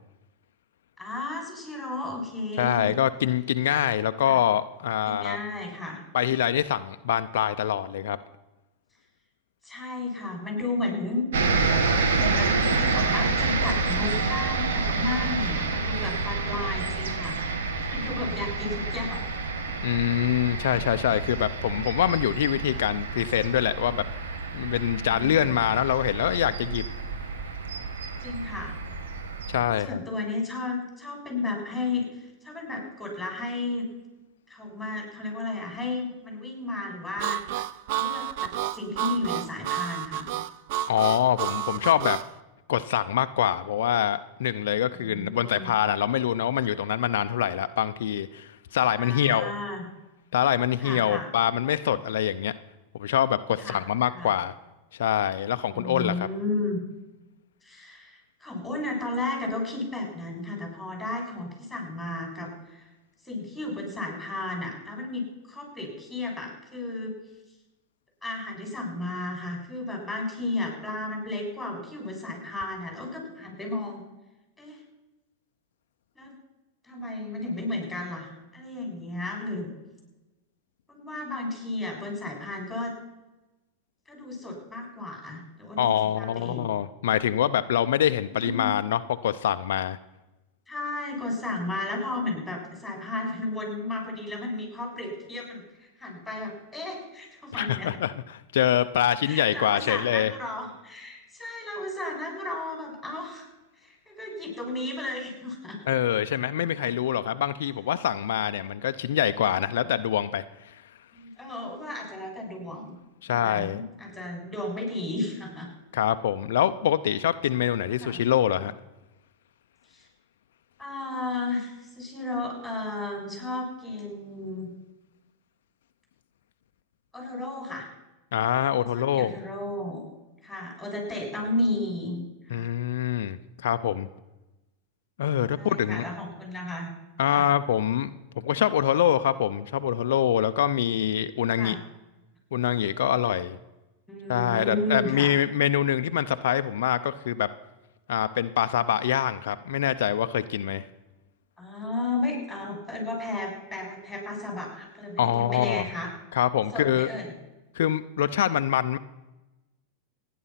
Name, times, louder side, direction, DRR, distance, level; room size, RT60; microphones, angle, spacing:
voice 1, 1.0-2.9 4.2-4.4 5.1-6.0 9.6-11.5 12.0-12.5 12.8-17.4 17.8-19.2 25.1-25.6 28.2-28.8 29.8-33.9 34.5-37.4 37.9-40.3 44.9-45.7 49.0-49.9 50.8-51.3 53.6-53.8 54.1-54.3 55.7-56.8 57.6-62.9 63.2-67.1 68.2-74.0 74.6-74.8 76.1-76.3 76.8-79.7 80.9-82.9 84.1-86.7 88.2-88.7 90.7-97.9 99.2-103.5 103.8-105.8 111.1-113.0 113.3-115.7 118.0-118.2 119.9-120.1 120.8-124.7 127.1-127.9 128.9-130.0 130.4-132.7 135.5-136.9 137.3-137.5 141.5-141.8 144.1-145.3 151.6-156.1 156.7-157.3, left 2 dB, 5° left, 1 dB, 6.3 m, -33 dB
voice 2, 2.6-5.4 6.1-8.2 19.8-24.0 24.5-26.8 29.5-30.0 40.9-42.2 42.7-49.5 50.3-52.5 52.9-54.5 55.0-56.3 85.8-90.0 97.5-100.3 105.9-110.8 113.2-113.8 115.9-118.7 128.3-129.3 132.5-134.1 135.2-136.0 137.2-138.1 138.4-141.8 142.5-143.6 144.3-147.5 148.1-150.8 155.2-155.8 156.3-157.1 157.7-159.0, left 11 dB, 80° left, 10 dB, 0.6 m, -25 dB
sound 1, 11.3-29.6, right 3 dB, 85° right, 1.7 m, -28 dB
Harmonica, 37.2-42.3, right 12 dB, 65° right, 0.6 m, -30 dB
16.0 x 10.0 x 5.8 m, 1.0 s
hypercardioid pair, 110°, 0 cm